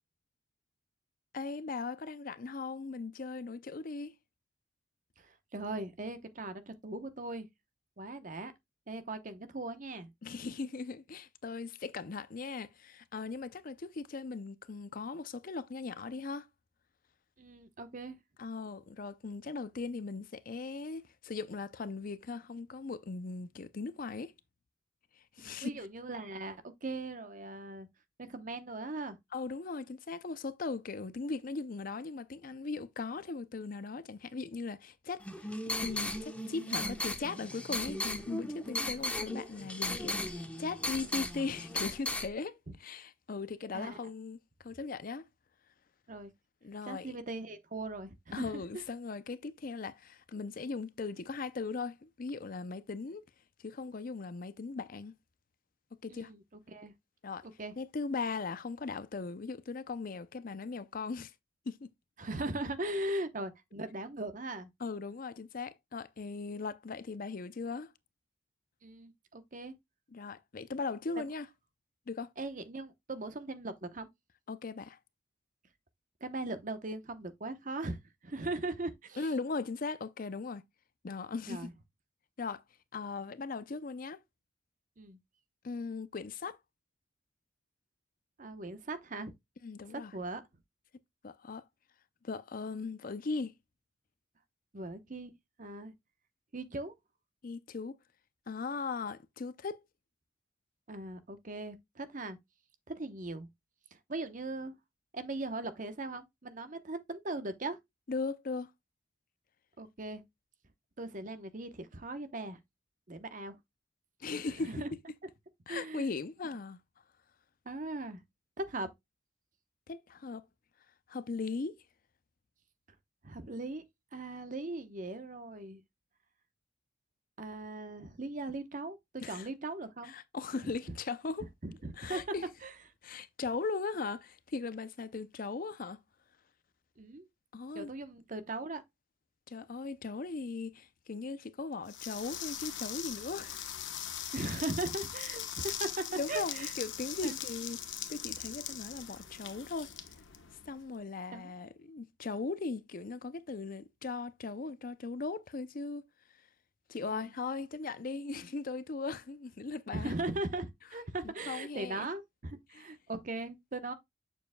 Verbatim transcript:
Ê bà ơi có đang rảnh không? Mình chơi nối chữ đi. Trời ơi, ê, cái trò đó trò tủ của tôi quá đã. Ê, coi chừng cái thua nha. Tôi sẽ cẩn thận nha. Ờ, nhưng mà chắc là trước khi chơi mình cần có một số cái luật nho nhỏ đi ha. Ừ, ok. Ờ, rồi ừ, chắc đầu tiên thì mình sẽ sử dụng là thuần Việt ha, không có mượn kiểu tiếng nước ngoài ấy. Ví dụ như là ok rồi, à, recommend rồi á. Ồ đúng rồi, chính xác có một số từ kiểu tiếng Việt nó dừng ở đó nhưng mà tiếng Anh ví dụ có thêm một từ nào đó chẳng hạn ví dụ như là chat chat chít hả có từ chat ở cuối cùng ấy. Bữa trước tôi thấy có một số bạn là dùng kiểu chat giê pê tê kiểu như thế. Ừ thì cái đó là À, không không chấp nhận nhá. rồi, chat Rồi, giê pê tê thì thua rồi. ừ xong rồi cái tiếp theo là mình sẽ dùng từ chỉ có hai từ thôi. Ví dụ là máy tính chứ không có dùng là máy tính bảng. Ok Ừ, chưa? ok, Rồi, ok. cái thứ ba là không có đạo từ. Ví dụ tôi nói con mèo, cái bà nói mèo con. Rồi, ngược đảo ngược á. Ừ đúng rồi, chính xác. Rồi, ê, luật vậy thì bà hiểu chưa? Ừ, ok. Rồi, vậy tôi bắt đầu trước luôn Mà, nha. Được không? ê, vậy nhưng tôi bổ sung thêm luật được không? Ok bà. Cái ba luật đầu tiên không được quá khó. Ừ, đúng rồi, chính xác. Ok, đúng rồi. Đó. Rồi, Rồi, ờ, vậy bắt đầu trước luôn nhá. ừ. Ừm, quyển sách. À, quyển sách hả? Ừ, đúng Sách rồi. vở, Sách vở. Vở, ừm, vở ghi. vở ghi, à, ghi chú. Ghi chú. À, chú thích. À, ok, thích ha. Thích thì nhiều. Ví dụ như em bây giờ hỏi luật thì sao không? Mình nói mới thích tính từ được chứ. Được, được. Ok, tôi sẽ làm được cái gì thiệt khó với bà để bà ao. Nguy hiểm à. À, thích hợp, Thích hợp. Hợp lý. hợp lý. À, lý thì dễ rồi. À, lý do lý trấu. Tôi chọn lý trấu được không? Ồ, lý trấu. Trấu luôn á hả? Thiệt là bà xài từ trấu á hả? Ừ. Ồ, Chỗ tôi dùng từ trấu đó. trời ơi, trấu thì kiểu như chỉ có vỏ trấu thôi chứ trấu gì nữa. Đúng không? Kiểu tiếng Việt thì tôi chỉ thấy người ta nói là vỏ trấu thôi. Xong rồi Trấu. là trấu thì kiểu nó có cái từ là cho trấu hoặc cho trấu đốt thôi chứ. Chịu rồi, thôi chấp nhận đi. Tôi thua. Đến lượt bà. Không Thì hề. đó, ok, tôi nói.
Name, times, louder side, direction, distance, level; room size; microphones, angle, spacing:
voice 1, 1.3-4.1 10.2-16.5 18.4-24.3 25.4-25.9 29.3-35.5 35.8-45.3 46.6-47.1 48.3-53.2 53.6-55.1 56.0-56.3 57.2-57.5 57.8-61.3 61.7-61.9 64.8-67.9 70.1-71.5 72.1-72.3 74.5-75.0 79.2-80.6 81.0-81.7 82.4-82.6 82.9-84.2 85.6-86.6 89.6-90.1 91.2-91.6 92.2-93.5 97.4-97.9 98.5-99.8 108.1-108.7 114.2-114.7 115.7-116.8 119.9-120.4 121.1-121.8 129.2-129.5 130.0-131.5 132.0-132.5 133.0-136.0 137.5-137.9 139.5-143.7 146.0-147.8 148.1-149.9 150.7-156.0 156.9-160.1 161.2-162.1 162.7-162.8, left 4 dB, 45° left, 0.5 m, -38 dB
voice 2, 5.2-7.5 8.0-8.5 8.9-10.1 17.4-18.2 25.4-27.9 28.2-29.2 43.7-44.0 46.1-46.3 46.9-48.8 56.1-56.4 56.7-56.9 57.6-57.7 62.2-64.7 68.8-69.7 72.4-74.1 76.2-79.3 81.5-81.7 85.0-85.2 88.4-89.3 89.9-90.4 94.7-95.3 95.6-95.9 96.5-97.0 100.9-102.4 102.9-103.5 104.1-104.7 105.1-107.8 109.8-110.2 111.0-112.6 113.1-113.6 114.6-114.9 115.7-116.1 117.7-118.2 118.6-118.9 123.2-123.8 124.1-125.8 127.4-130.1 130.6-130.7 131.6-132.2 132.6-132.7 137.0-137.3 137.7-138.8 144.3-146.7 147.2-147.4 151.3-151.5 157.1-157.3 159.9-163.9, right 2 dB, 40° right, 0.9 m, -39 dB
sound 1, 35.2-42.3, left 1 dB, 5° left, 0.9 m, -36 dB
sound 2, 141.9-150.9, left 10 dB, 70° left, 1.1 m, -41 dB
7.2 x 7.0 x 2.2 m
head